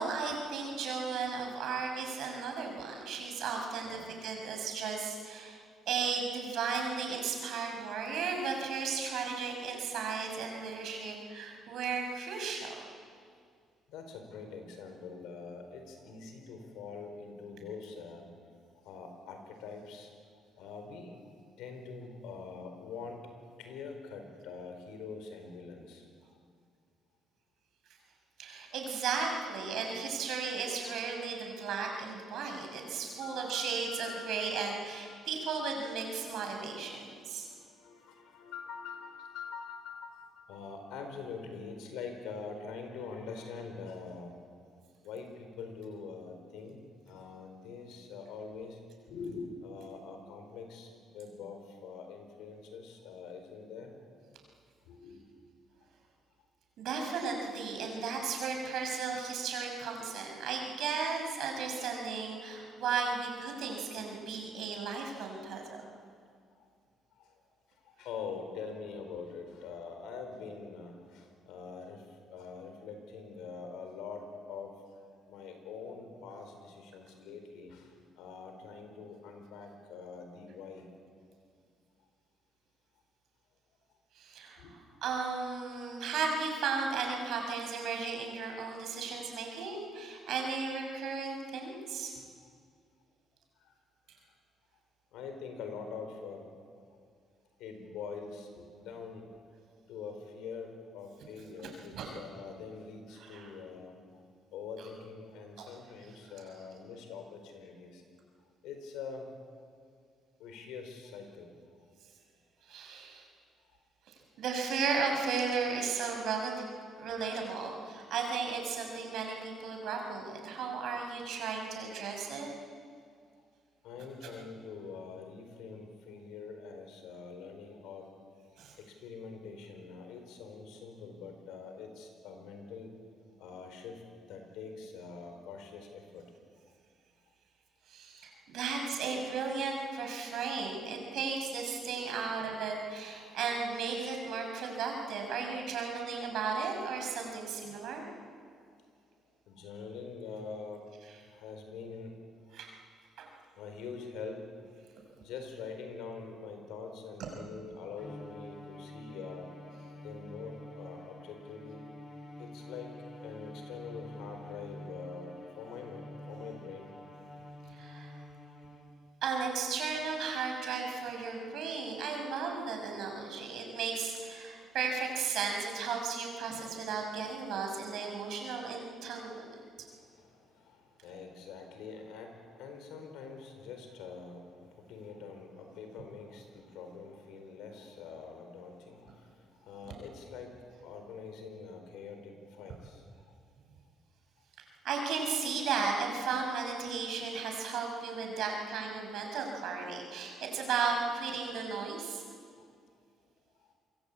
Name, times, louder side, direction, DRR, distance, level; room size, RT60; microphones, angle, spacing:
voice 1, 0.0-12.7 28.4-37.5 56.8-65.8 84.1-84.6 85.0-92.1 101.9-102.1 103.2-103.5 104.8-104.9 105.6-105.7 112.7-113.2 114.1-116.7 117.0-122.5 128.6-128.7 137.9-148.0 152.5-152.7 153.2-153.3 157.2-157.3 167.7-168.2 169.2-179.5 194.8-202.2, right 5 dB, 75° right, 2 dB, 6.3 m, -35 dB
voice 2, 13.9-18.2 18.8-20.1 20.6-21.2 21.6-23.2 23.6-26.1 30.9-31.0 32.4-35.2 37.4-44.3 45.0-48.8 49.1-54.0 54.9-55.3 67.2-67.3 67.8-72.0 72.3-74.7 75.3-77.9 78.2-80.9 84.6-84.7 92.1-92.3 95.1-96.5 97.6-99.2 99.9-104.2 104.5-108.0 108.6-109.3 110.4-111.5 123.8-128.1 128.8-132.9 133.4-134.0 134.3-136.2 138.6-138.7 147.7-147.8 149.5-150.8 151.3-152.2 153.5-154.5 155.2-159.5 160.0-161.8 162.4-162.9 163.2-166.9 180.1-189.3 189.6-193.3 202.6-202.7, left 5 dB, 90° left, 6 dB, 4.6 m, -45 dB
Bowed string instrument, 158.0-169.2, left 1 dB, 45° left, 3.8 m, -48 dB
26.5 x 23.0 x 8.6 m, 2.2 s
cardioid pair, 95°, 0 cm